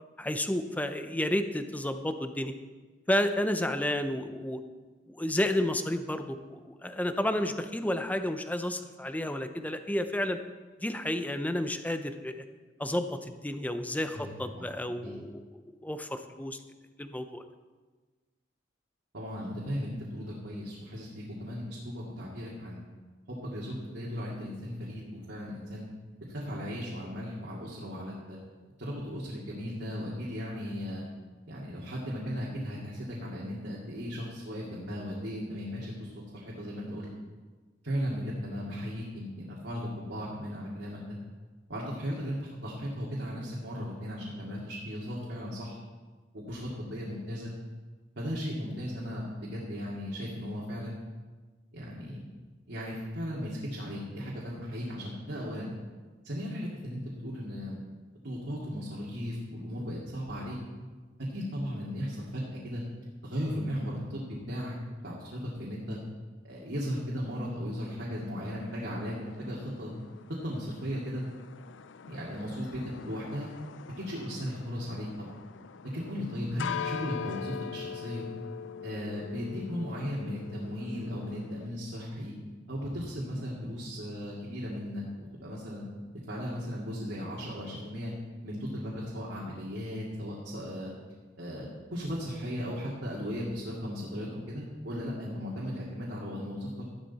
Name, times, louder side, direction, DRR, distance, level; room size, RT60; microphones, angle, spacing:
voice 1, 0.2-2.5 3.1-4.6 5.1-10.4 10.8-12.4 12.8-16.6 17.0-17.4, left 1 dB, 10° left, 8 dB, 0.7 m, -31 dB
voice 2, 14.1-14.8 15.0-15.1 19.1-22.8 23.3-25.8 26.3-28.4 28.8-31.0 31.5-37.1 37.8-41.2 41.7-45.8 46.5-47.5 48.2-49.2 49.5-51.0 51.7-52.3 52.7-55.7 56.2-57.8 58.1-60.6 61.3-62.8 63.2-64.7 65.0-66.0 66.4-69.9 70.4-71.2 72.1-73.5 74.0-75.4 75.9-78.3 78.8-82.3 82.7-85.8 86.3-88.1 88.4-90.9 91.4-96.9, equal, 70° right, -5 dB, 2.4 m, -36 dB
sound 1, 68.4-81.7, left 7 dB, 85° left, 0.5 m, -43 dB
13.5 x 11.5 x 4.2 m, 1.3 s
head